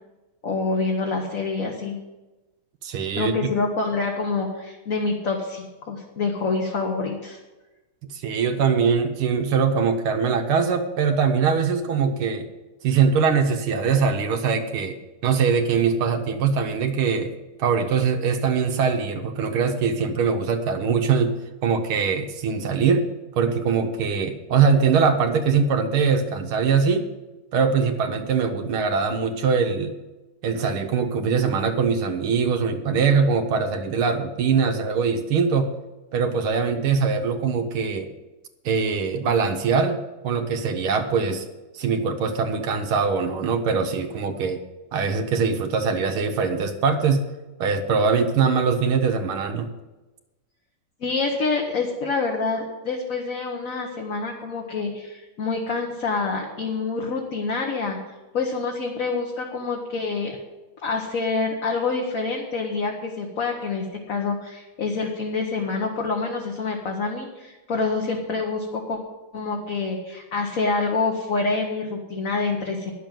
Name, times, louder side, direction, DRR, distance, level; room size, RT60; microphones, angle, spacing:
voice 1, 0.4-1.9 3.2-7.4 51.0-58.0 58.3-60.4 60.8-69.0 69.3-72.9, left 4 dB, 45° left, 0 dB, 1.5 m, -26 dB
voice 2, 2.8-3.3 8.1-12.5 12.8-15.0 15.2-17.3 17.6-21.3 21.6-23.0 23.3-27.1 27.5-29.9 30.4-35.7 36.1-38.1 38.6-40.0 40.2-41.4 41.7-44.6 44.9-47.2 47.6-49.7, right 5 dB, 80° right, 4 dB, 1.8 m, -22 dB
10.5 x 7.1 x 9.1 m, 1.1 s
omnidirectional pair, 2.3 m